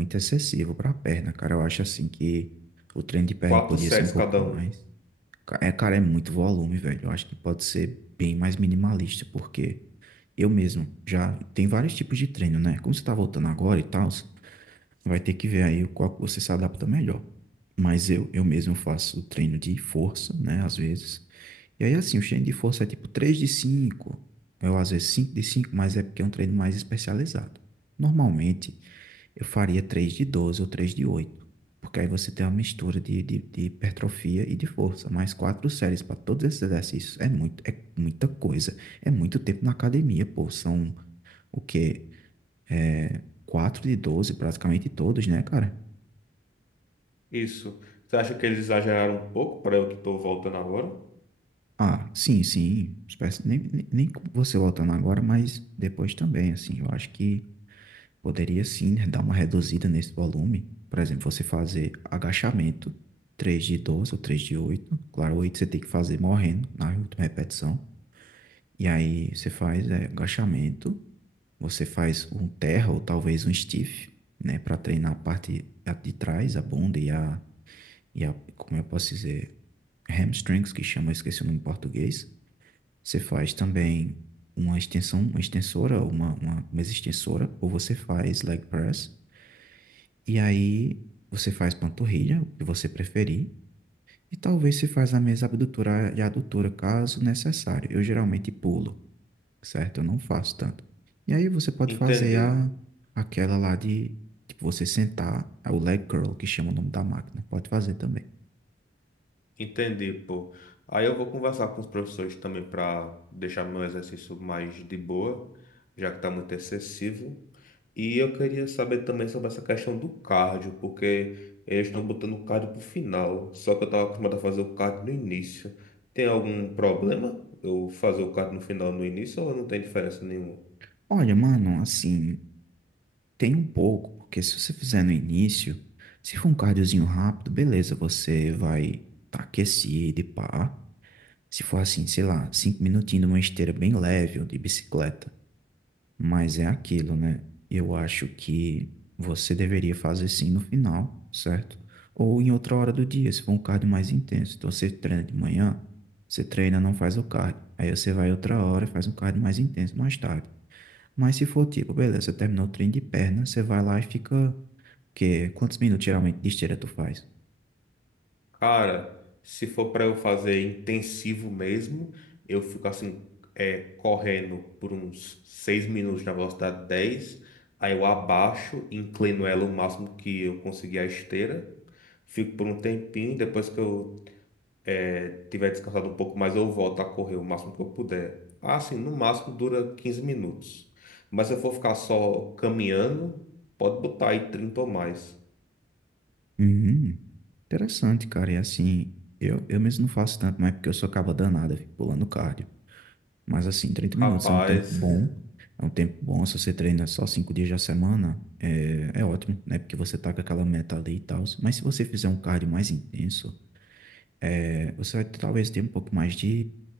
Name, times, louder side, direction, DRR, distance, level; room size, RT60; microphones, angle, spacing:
voice 1, 0.0-2.5 3.0-4.7 5.5-9.7 10.0-14.6 15.1-17.2 17.8-22.9 23.1-24.2 24.6-27.5 28.0-31.3 31.9-40.9 41.3-42.0 42.7-43.2 43.5-45.7 51.8-52.9 53.2-57.4 57.8-60.6 60.9-62.9 63.4-67.8 68.8-71.0 71.6-74.1 74.4-77.4 77.7-78.3 78.7-79.5 80.1-82.2 83.1-84.1 84.6-89.1 90.3-90.9 91.3-93.5 94.4-98.9 99.6-100.7 101.3-102.7 103.2-104.1 104.6-108.2 131.1-132.4 133.4-134.0 134.3-139.0 139.3-140.7 141.5-145.1 146.2-147.4 147.7-148.9 149.2-151.1 151.3-151.6 151.9-155.8 156.3-157.5 157.8-160.4 160.7-164.5 165.2-167.2 196.6-197.2 197.7-199.0 199.4-202.6 202.9-203.0 203.5-205.3 205.8-213.5 214.0-216.6, right 4 dB, 50° right, 17 dB, 0.4 m, -26 dB
voice 2, 3.5-4.6 47.3-47.7 48.1-50.9 83.8-83.9 101.9-102.6 109.6-115.4 116.0-117.3 118.0-121.3 121.7-125.6 126.2-127.3 127.6-130.6 168.6-169.0 169.5-172.1 172.5-173.1 173.6-177.3 177.8-181.6 182.3-184.1 184.9-188.4 188.6-193.4 193.8-195.3 204.2-205.2, left 2 dB, 50° left, 10 dB, 1.0 m, -28 dB
12.5 x 9.4 x 5.2 m, 0.70 s
head